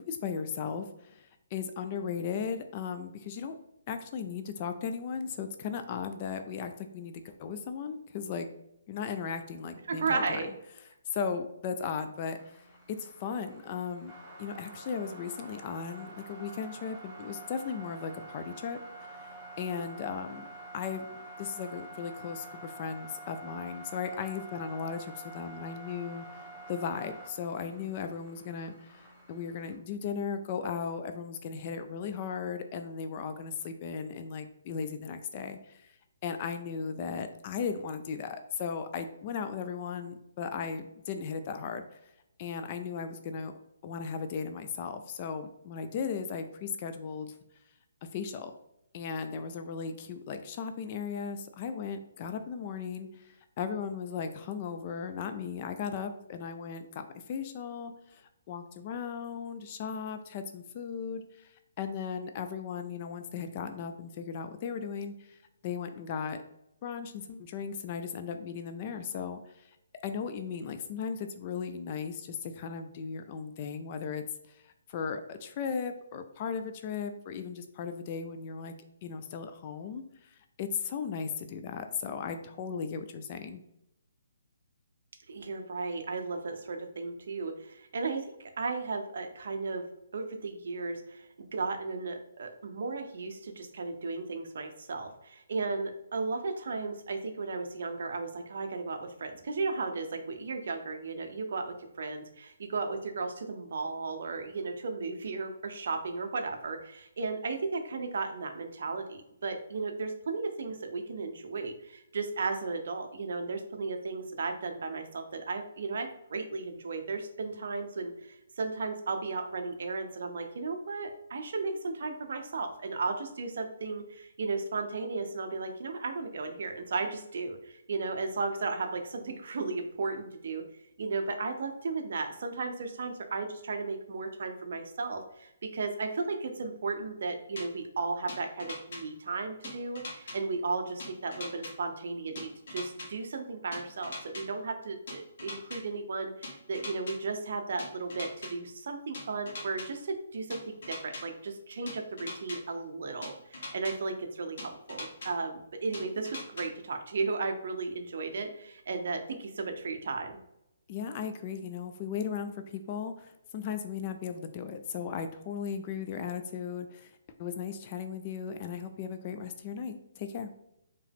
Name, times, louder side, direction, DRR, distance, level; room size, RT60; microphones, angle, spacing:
voice 1, 0.0-3.6 3.9-8.5 8.9-10.4 11.1-12.6 13.0-14.1 14.4-18.8 19.1-19.2 19.6-20.5 20.7-21.1 21.4-36.0 36.2-41.8 42.4-43.6 43.8-47.3 48.0-48.5 48.9-61.5 61.8-66.4 66.8-69.7 70.0-78.7 79.0-83.6 160.9-170.5, left 6 dB, 25° left, 8 dB, 0.3 m, -37 dB
voice 2, 9.9-10.5 85.3-89.8 90.1-130.6 131.0-160.4, right 4 dB, 55° right, 5 dB, 0.7 m, -35 dB
sound 1, 12.2-29.8, right 2 dB, ahead, 0.9 m, -48 dB
sound 2, 137.6-137.7 138.3-139.0 139.6-140.4 141.0-141.7 142.4-143.1 143.7-144.4 145.1-145.8 146.4-147.1 147.8-148.5 149.1-149.9 150.5-151.2 151.9-152.6 153.2-153.9 154.6-155.3 155.9-156.7, left 2 dB, 60° left, 1.5 m, -40 dB
4.7 x 2.9 x 3.5 m, 0.83 s
hypercardioid pair, 170°, 0 cm